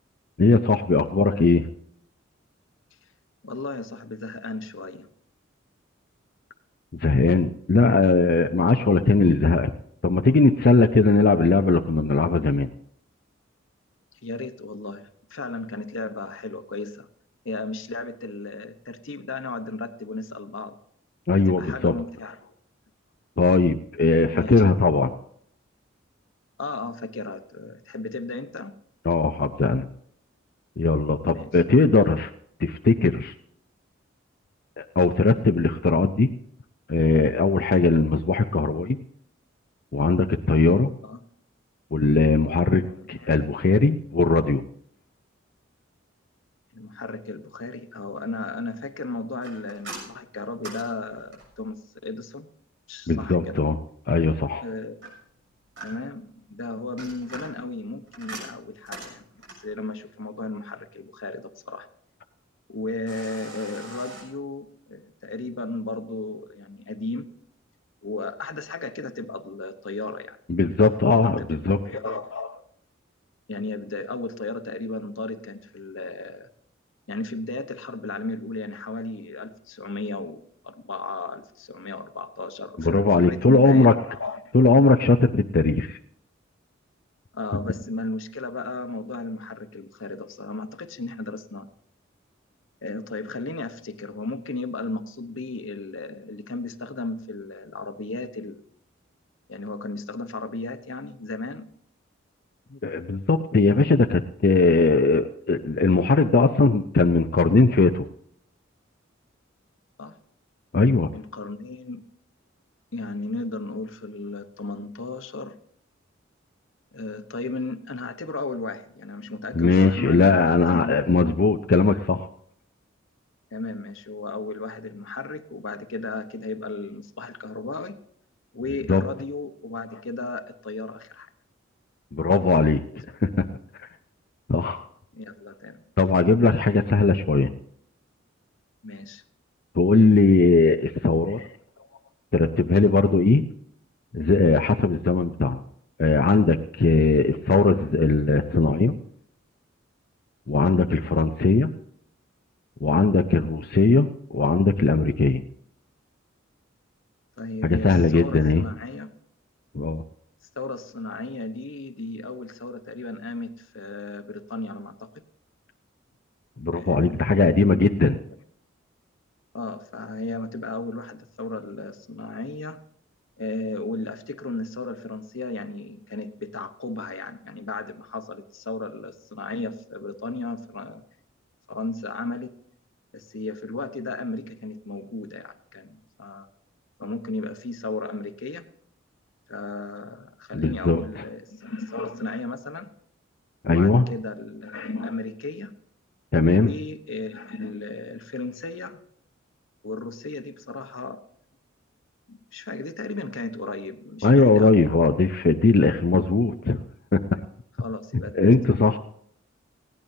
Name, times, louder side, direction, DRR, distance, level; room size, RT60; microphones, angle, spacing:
voice 1, 0.4-1.7 7.0-9.7 10.0-12.7 21.3-21.9 23.4-25.1 29.1-29.9 30.8-32.3 32.6-33.3 34.8-36.3 36.9-39.0 39.9-40.9 41.9-42.8 43.1-44.6 53.1-53.8 54.1-54.6 70.5-71.8 82.8-83.9 84.5-86.0 102.8-108.1 110.7-111.1 119.6-122.3 128.9-129.0 132.1-132.8 133.2-133.3 134.5-134.9 136.0-137.5 139.7-141.4 142.3-143.4 144.1-145.6 146.0-148.9 150.5-151.7 152.8-155.4 157.6-158.6 159.7-160.0 166.6-168.2 190.5-191.0 193.6-194.0 196.3-196.7 204.2-206.8 207.1-207.4 208.3-209.0, left 3 dB, 50° left, 6 dB, 0.6 m, -19 dB
voice 2, 3.4-5.1 14.2-17.1 17.4-20.8 21.4-22.5 24.3-24.5 26.6-28.7 31.3-31.5 41.0-41.2 42.8-43.4 46.7-52.5 52.9-53.6 54.6-55.1 55.8-59.2 59.6-61.9 62.7-67.3 68.0-70.4 71.2-72.6 73.5-76.5 77.1-84.5 87.3-91.7 92.8-98.6 99.5-101.7 110.0-110.2 111.1-112.0 112.9-115.6 116.9-121.2 123.5-128.0 128.5-131.3 132.9-133.0 135.1-135.8 138.8-139.2 141.3-142.0 157.4-159.1 160.6-165.2 166.7-167.3 169.5-172.8 173.4-181.0 181.7-182.5 183.1-186.5 187.0-188.7 189.5-192.9 193.6-195.7 196.6-199.0 199.8-201.2 202.3-204.9 207.8-208.8, left 3 dB, 75° left, 9 dB, 1.0 m, -34 dB
Cassette Noise When Got In, 49.4-51.7 55.0-56.2 56.8-59.7 63.1-64.2, right 2 dB, 65° right, 6.7 m, -42 dB
19.5 x 16.0 x 2.7 m, 0.64 s
head